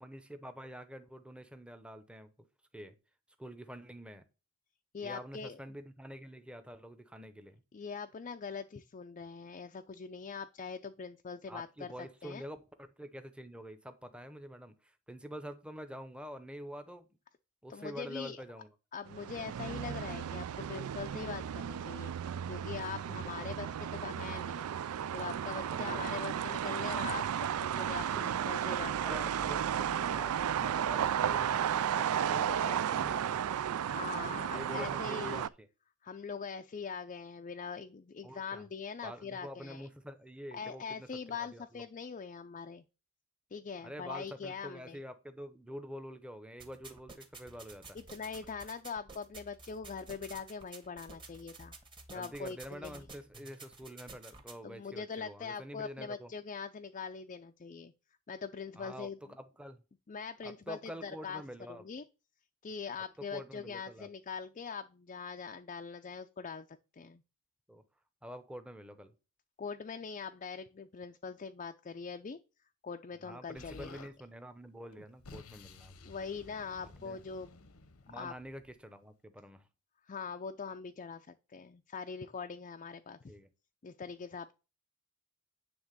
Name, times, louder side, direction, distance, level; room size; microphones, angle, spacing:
voice 1, 0.0-2.3 2.7-2.9 3.4-4.2 5.0-7.6 11.5-17.1 17.6-18.7 23.0-23.8 25.7-26.4 29.0-33.6 34.5-35.7 38.2-38.7 39.0-41.8 43.8-48.0 52.1-56.3 58.8-59.8 60.4-61.8 63.2-64.1 67.7-67.8 68.2-69.1 73.2-75.9 76.8-77.2 78.0-79.7 83.3-83.5, equal, 5° right, 0.8 m, -47 dB
voice 2, 4.9-5.6 7.7-12.5 17.7-18.4 18.9-24.7 25.1-29.4 33.9-35.5 36.0-39.9 40.5-42.8 43.5-45.0 47.9-51.7 52.1-53.1 54.6-57.9 58.3-59.2 60.1-61.4 61.7-62.0 62.6-67.2 69.6-72.4 72.8-74.0 76.0-77.5 78.1-78.3 80.1-83.2 83.8-84.5, left 5 dB, 35° left, 0.4 m, -42 dB
sound 1, 19.1-35.5, right 9 dB, 80° right, 0.4 m, -34 dB
sound 2, 46.6-54.6, right 3 dB, 25° right, 1.3 m, -52 dB
Explosion, 73.6-74.1 74.9-78.8, left 3 dB, 90° left, 1.0 m, -54 dB
9.4 x 3.5 x 6.7 m
head